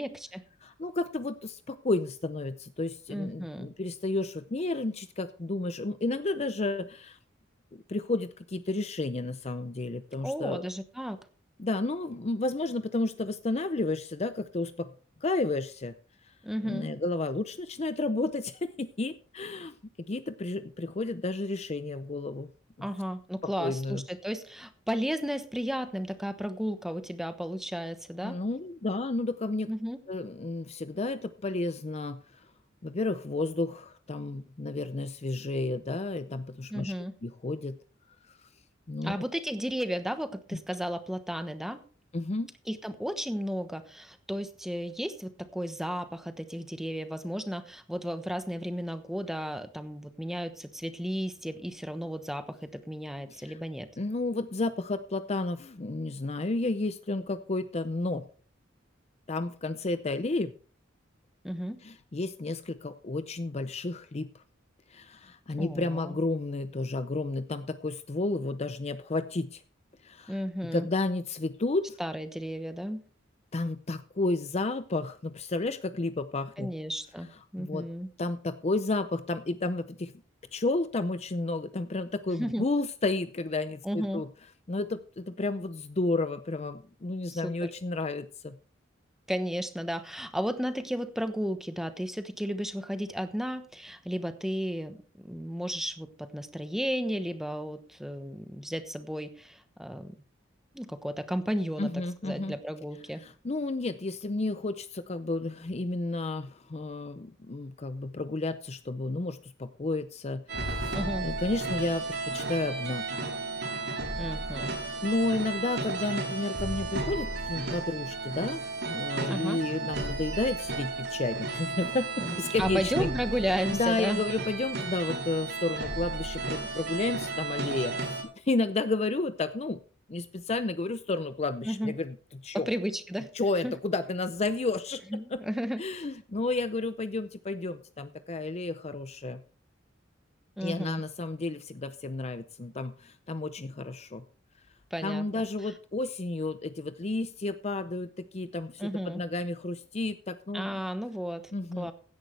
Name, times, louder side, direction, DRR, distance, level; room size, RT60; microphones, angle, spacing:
voice 1, 0.0-0.4 3.1-3.7 10.2-11.2 16.4-16.9 22.8-28.4 29.7-30.0 36.7-37.1 39.0-41.8 42.7-53.9 61.4-61.8 65.6-66.2 70.3-70.9 72.0-73.0 76.6-78.1 82.4-82.6 83.8-84.2 87.3-87.7 89.3-100.1 100.7-103.2 110.9-111.3 114.2-114.7 119.2-119.6 122.2-124.2 131.6-131.9 132.5-133.3 133.6-133.7 135.1-135.8 140.6-141.0 144.9-145.2 148.8-149.2 150.5-151.9, equal, ahead, 9 dB, 1.1 m, -34 dB
voice 2, 0.6-7.2 7.7-10.6 11.6-14.9 15.2-15.9 16.6-19.7 20.1-22.5 22.8-22.9 23.4-24.0 28.2-29.7 30.1-32.2 32.8-36.9 37.2-37.8 38.9-39.2 40.5-40.6 42.1-42.5 53.3-53.5 54.0-58.2 59.3-60.5 61.8-64.3 64.9-69.6 70.0-70.4 70.7-72.0 73.5-76.7 77.6-77.8 78.2-80.1 80.5-84.3 84.7-88.6 101.8-102.6 103.2-111.0 111.2-113.0 114.1-114.2 115.0-123.1 123.7-129.8 130.1-132.2 132.4-132.7 133.3-135.0 135.3-135.4 135.8-139.4 140.6-144.2 145.0-150.7 151.5-151.9, left 2 dB, 35° left, 11 dB, 0.6 m, -32 dB
sound 1, 110.5-128.2, right 3 dB, 65° right, 4.9 m, -33 dB
16.0 x 10.5 x 3.3 m, 0.41 s
head